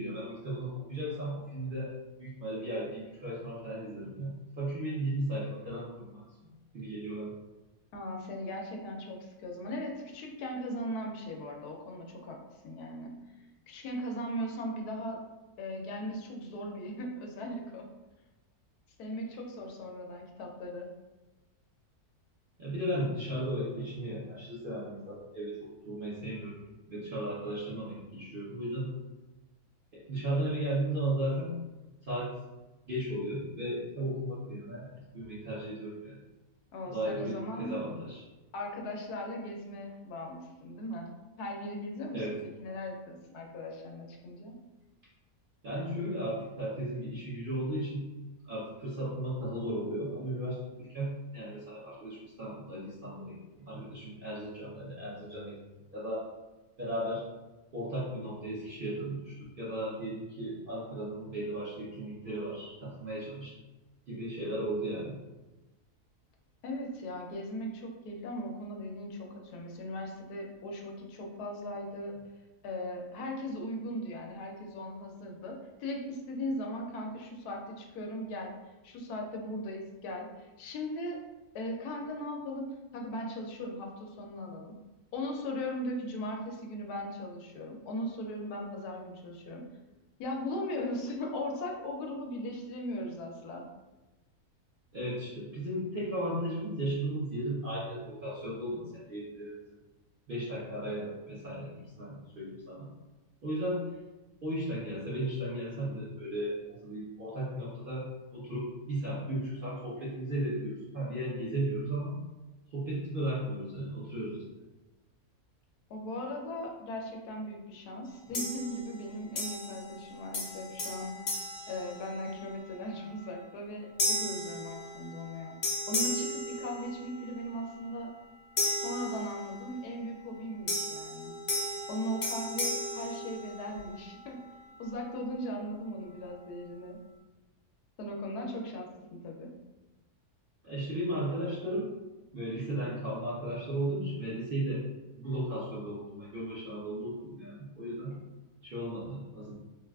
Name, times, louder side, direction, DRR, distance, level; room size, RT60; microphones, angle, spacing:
voice 1, 0.0-1.9 2.2-6.2 6.7-7.3 22.6-26.6 26.9-28.9 29.9-31.6 32.0-32.3 32.9-34.9 35.1-36.2 36.9-38.2 42.1-42.4 45.6-48.1 48.4-55.6 55.9-56.2 56.8-57.2 57.7-63.5 64.1-65.2 94.9-99.6 100.3-102.9 103.4-103.9 104.4-108.1 108.3-112.2 112.7-114.4 140.6-141.9 142.3-144.8 145.2-148.2 148.6-149.5, right 1 dB, 50° right, -8 dB, 0.6 m, -35 dB
voice 2, 7.9-12.4 12.6-13.1 13.7-15.2 15.6-17.9 19.0-20.9 36.7-37.8 38.5-41.1 41.4-44.5 66.6-72.2 72.6-78.5 78.8-81.2 81.5-84.8 85.1-89.6 90.2-93.7 115.9-121.1 121.7-125.6 125.9-128.1 128.7-131.3 131.9-134.4 134.8-137.0 138.0-139.5, equal, 90° left, 1 dB, 1.1 m, -38 dB
sound 1, 118.3-119.0 119.3-120.0 120.3-122.5 123.0-123.3 124.0-125.3 125.6-127.2 128.6-129.7 130.7-133.9, left 1 dB, 60° left, 0.4 m, -35 dB
3.4 x 2.3 x 2.2 m, 1.1 s
omnidirectional pair, 1.6 m